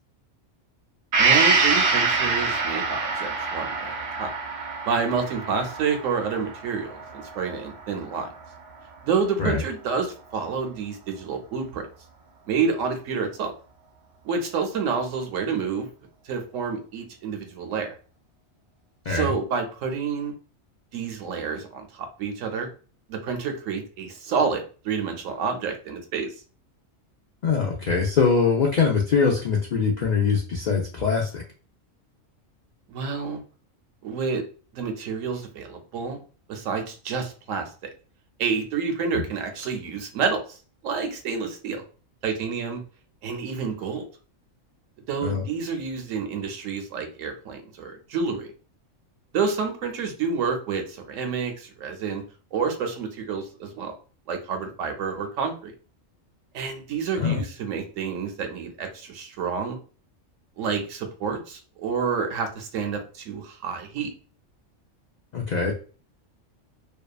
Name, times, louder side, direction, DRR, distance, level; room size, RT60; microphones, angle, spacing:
Gong, 1.1-8.8 9.2-9.3, right 4 dB, 55° right, 0.7 m, -25 dB
voice 1, 1.2-4.3 4.9-8.3 9.0-11.8 12.5-13.5 14.2-15.9 16.2-17.9 19.1-20.3 20.9-22.7 23.1-26.3 32.9-33.4 34.0-34.4 34.7-36.2 36.5-37.7 38.4-41.8 42.2-42.8 43.2-44.0 45.1-48.5 49.3-52.2 52.5-53.9 54.3-55.7 56.5-59.8 60.6-64.1, right 5 dB, 80° right, 5 dB, 1.0 m, -29 dB
voice 2, 27.4-31.4 39.1-39.2 45.2-45.4 57.2-57.4 65.3-65.7, left 5 dB, 75° left, 0 dB, 0.4 m, -23 dB
2.7 x 2.3 x 2.3 m, 0.38 s
omnidirectional pair, 1.3 m